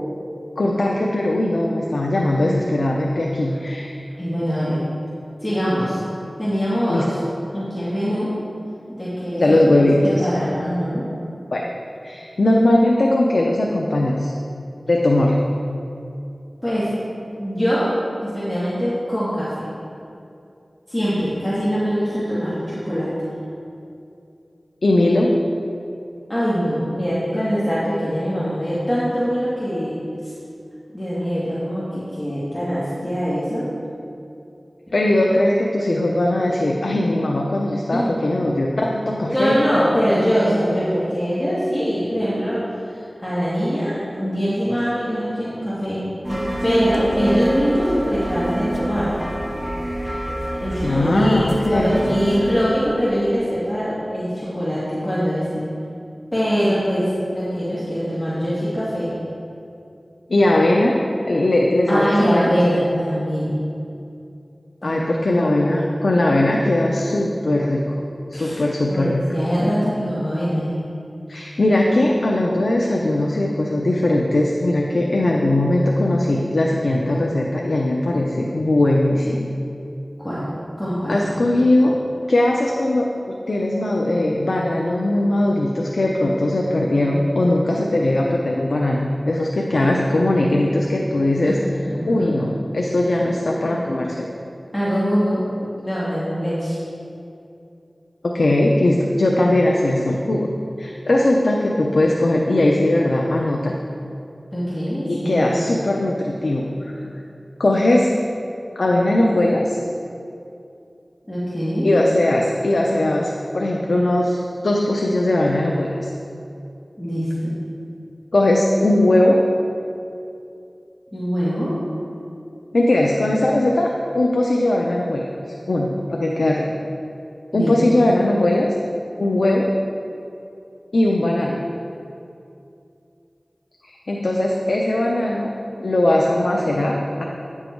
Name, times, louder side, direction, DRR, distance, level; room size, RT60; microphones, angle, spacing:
voice 1, 0.6-4.0 6.9-7.0 9.4-10.3 11.5-11.6 12.0-14.3 14.9-15.4 24.8-25.3 34.9-39.6 50.8-51.9 60.3-60.9 61.3-62.5 64.8-67.8 68.3-69.2 71.3-79.4 81.1-82.0 82.3-91.6 92.0-94.3 98.2-100.5 100.8-103.7 105.1-107.0 107.6-108.1 108.8-109.8 111.8-116.1 118.3-119.4 122.7-125.3 125.7-126.7 127.5-128.7 129.2-129.7 130.9-131.6 133.8-135.5 135.8-137.2, left 1 dB, 80° left, -1 dB, 0.7 m, -19 dB
voice 2, 4.2-4.8 5.4-6.0 6.4-7.2 7.5-8.3 9.0-11.1 16.6-16.9 17.4-17.9 18.2-19.7 20.9-23.1 26.3-29.9 30.9-33.7 37.9-38.1 39.3-42.6 42.9-46.0 46.3-49.2 50.6-55.6 56.3-59.2 61.9-63.6 64.8-65.0 65.4-65.8 68.3-68.6 68.9-70.8 80.2-80.5 80.8-81.5 91.5-91.6 91.9-92.2 93.6-93.8 94.7-95.5 95.8-96.8 104.5-105.4 111.3-111.9 117.0-117.6 121.1-121.7 127.5-127.7, equal, 20° left, -11 dB, 2.4 m, -23 dB
sound 1, 46.2-52.6, right 1 dB, 5° right, 1.5 m, -26 dB
9.9 x 7.5 x 4.6 m, 2.6 s
wide cardioid pair, 55°, 0 cm